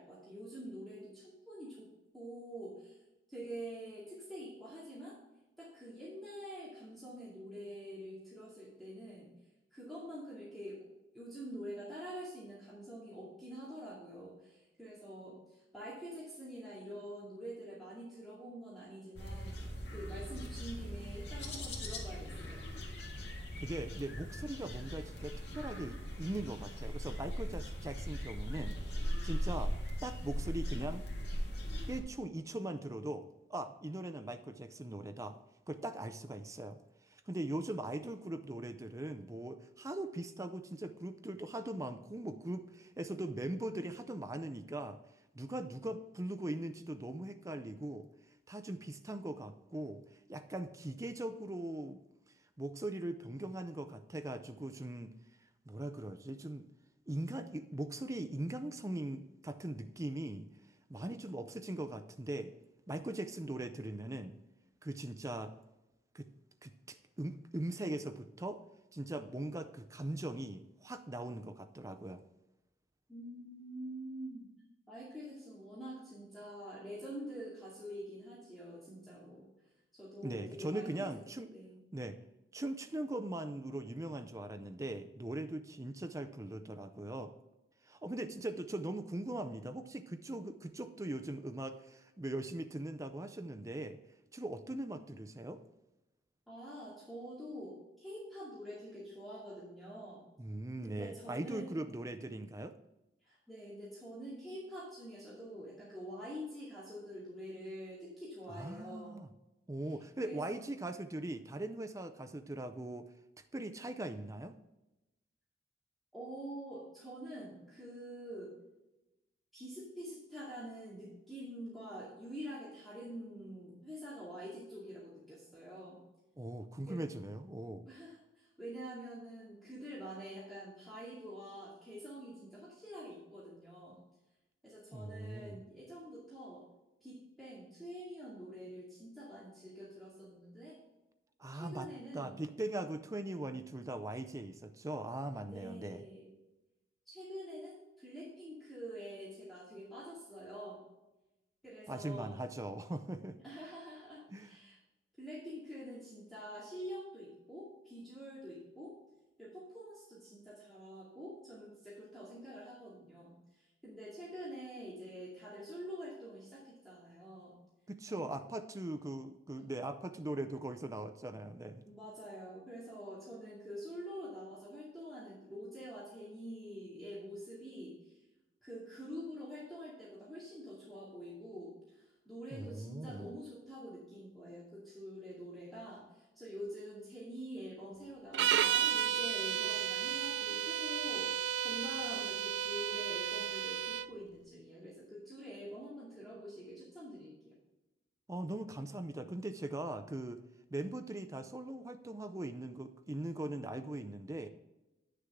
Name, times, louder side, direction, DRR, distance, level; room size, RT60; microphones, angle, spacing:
voice 1, 0.0-1.9 2.1-3.0 3.3-5.2 5.6-9.3 9.7-10.8 11.1-19.7 19.9-22.6 73.1-74.5 74.9-79.5 79.9-81.1 81.5-81.8 96.5-100.2 100.8-101.7 103.2-109.2 110.2-110.6 116.1-118.5 119.5-126.0 126.9-127.1 127.9-134.0 134.6-136.6 137.0-140.8 141.5-142.4 145.3-146.3 147.1-150.8 151.6-152.3 153.4-154.8 155.2-159.0 159.4-167.5 168.1-168.2 171.9-178.1 178.6-197.5, equal, ahead, -9 dB, 2.3 m, -47 dB
sound 1, 19.1-32.0, equal, 75° left, 1.7 m, -39 dB
voice 2, 23.6-29.7 30.0-31.1 31.9-35.4 35.7-36.8 37.1-45.0 45.3-48.1 48.5-50.0 50.3-52.0 52.6-55.1 55.7-56.7 57.1-60.5 60.9-62.5 62.9-64.4 64.8-65.5 66.1-66.3 66.6-68.6 68.9-72.2 80.2-81.5 81.9-82.2 82.5-87.3 87.9-94.0 94.3-95.6 100.4-102.7 108.6-109.3 109.7-113.1 113.5-114.6 126.4-127.9 134.9-135.6 141.4-141.9 142.1-146.1 151.9-153.4 154.3-154.6 167.9-171.8 182.5-183.4 198.3-200.4 200.7-204.5, right 1 dB, 20° right, 9 dB, 0.5 m, -41 dB
sound 2, 188.3-194.1, right 9 dB, 80° right, 0.3 m, -33 dB
9.3 x 6.7 x 3.6 m, 0.98 s
head